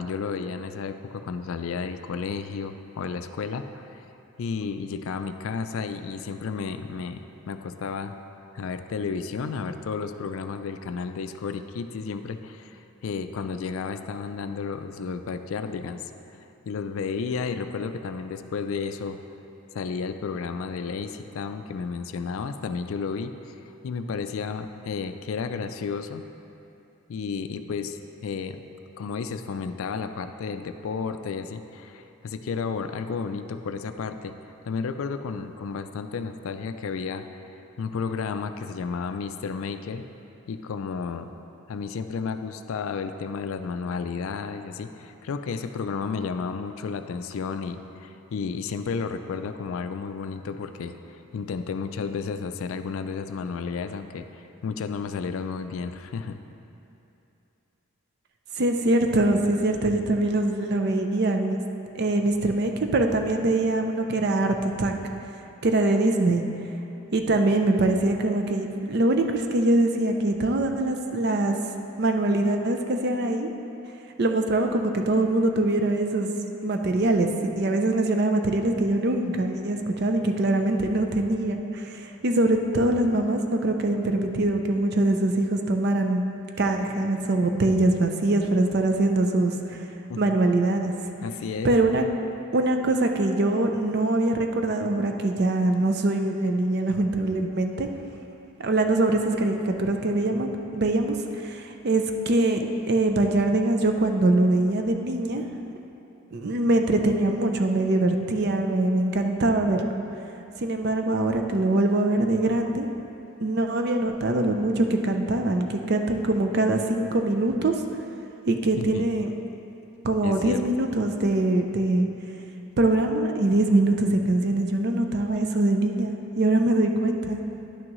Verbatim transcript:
Yo lo veía en esa época cuando salía del colegio o de la escuela y, y llegaba a mi casa y, y siempre me, me, me acostaba a ver televisión, a ver todos los programas del canal de Discovery Kids y siempre eh, cuando llegaba estaban dando los, los Backyardigans y los veía y recuerdo que también después de eso salía el programa de Lazy Town que me mencionabas, también yo lo vi y me parecía eh, que era gracioso y, y pues eh, como dices fomentaba la parte del deporte y así, así que era algo bonito por esa parte. También recuerdo con, con bastante nostalgia que había un programa que se llamaba míster Maker y como a mí siempre me ha gustado el tema de las manualidades y así, creo que ese programa me llamaba mucho la atención y, y, y siempre lo recuerdo como algo muy bonito porque intenté muchas veces hacer algunas de esas manualidades, aunque muchas no me salieron muy bien. Sí, es cierto, sí, es cierto. Yo también lo, lo veía, mis- eh, míster Maker, pero también veía uno que era Art Attack, que era de Disney. Y también me parecía como que. Lo único es que yo decía que todas las, las manualidades que hacían ahí lo mostraban como que todo el mundo tuviera esos materiales. Y a veces mencionaba materiales que yo nunca había escuchado y que claramente no tenía. Y sobre todo las mamás no creo que hayan permitido que muchos de sus hijos tomaran cajas o botellas vacías para estar haciendo sus manualidades. Así es. Pero una, una cosa que yo no había recordado ahora que ya no soy una niña lamentablemente, hablando sobre esas caricaturas que veíamos, veíamos es que eh, Backyardigans yo cuando lo veía de niña me entretenía mucho, me divertía, me, me encantaba verlo. Sin embargo, ahora que lo vuelvo a ver de grande, no había notado lo mucho que cantaban, que cantan como cada cinco minutos y que tiene como Es diez cierto. minutos de, de programa y diez minutos de canciones. Yo no notaba eso de niña y ahora me doy cuenta.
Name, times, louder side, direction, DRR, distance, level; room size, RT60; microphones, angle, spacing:
voice 1, 0.0-4.0 4.4-8.2 8.5-16.0 16.7-19.2 19.7-26.3 27.1-28.0 28.2-28.6 29.0-34.3 34.7-37.4 37.8-40.1 40.5-41.3 41.7-56.4 90.1-90.2 91.2-91.7 118.8-119.0 120.2-120.6, left 5 dB, 65° left, 9 dB, 0.3 m, -32 dB
voice 2, 58.6-61.6 61.9-64.9 65.6-66.5 67.1-71.6 72.0-73.5 74.2-76.3 76.6-77.3 77.6-86.3 86.6-89.8 90.2-90.9 91.6-92.0 92.5-97.9 98.6-101.1 101.4-105.4 106.3-109.9 110.6-112.9 113.4-117.7 118.5-119.3 120.0-122.1 122.8-127.4, right 2 dB, 45° right, 4 dB, 0.5 m, -23 dB
10.5 x 6.1 x 3.1 m, 2.8 s
head